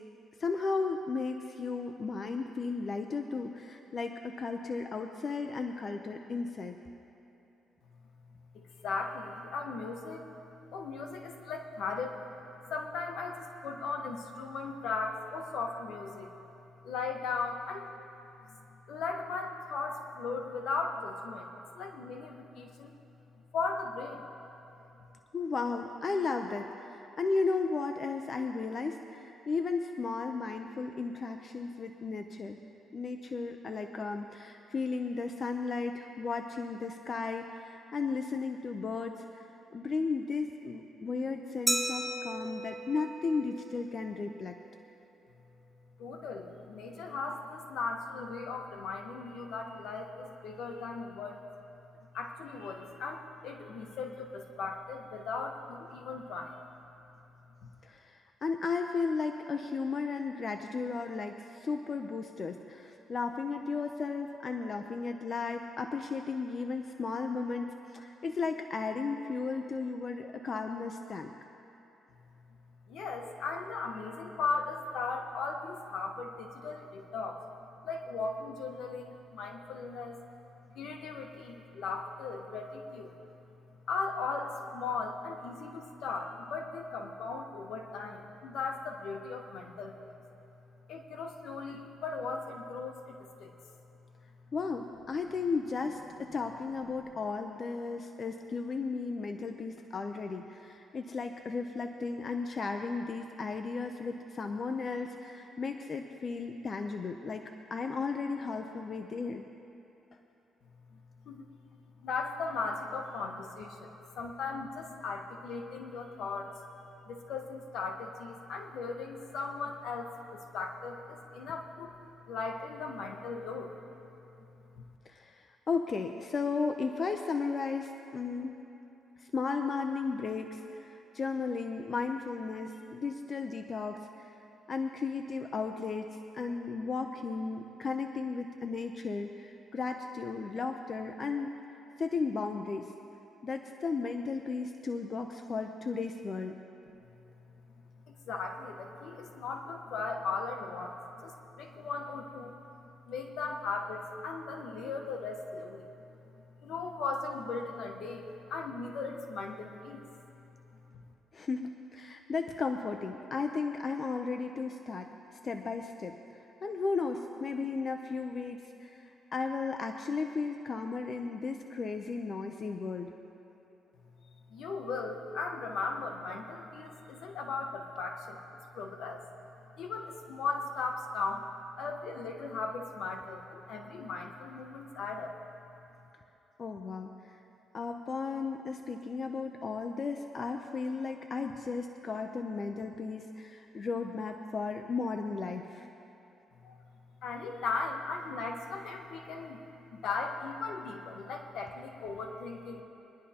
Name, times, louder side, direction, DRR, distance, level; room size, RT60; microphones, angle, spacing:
voice 1, 0.4-6.8 25.3-32.6 32.9-44.6 57.8-71.3 94.5-107.4 107.7-109.5 125.1-128.6 129.2-134.4 134.7-141.5 142.0-142.9 143.4-146.6 161.3-165.1 165.4-166.2 166.6-173.1 186.6-187.4 187.7-195.9, left 4 dB, 45° left, 5 dB, 0.6 m, -35 dB
voice 2, 8.5-10.3 10.7-12.2 12.6-16.3 16.8-17.9 18.5-18.6 18.9-21.5 21.7-22.9 23.5-24.2 46.0-51.4 52.1-56.6 72.9-77.4 77.8-80.2 80.7-83.2 83.9-89.9 90.9-93.5 111.2-111.5 112.0-116.6 117.0-121.9 122.3-123.8 124.7-124.8 148.1-152.6 153.0-155.9 156.6-160.1 160.9-161.0 174.5-178.4 178.7-179.2 179.8-181.5 181.8-185.3 196.6-196.8 197.2-199.6 199.9-202.8, left 4 dB, 75° left, 3 dB, 1.2 m, -37 dB
Glass, 41.7-44.1, equal, 5° left, 1.1 m, -35 dB
22.0 x 11.0 x 2.9 m, 2.9 s
cardioid pair, 90°, 0 cm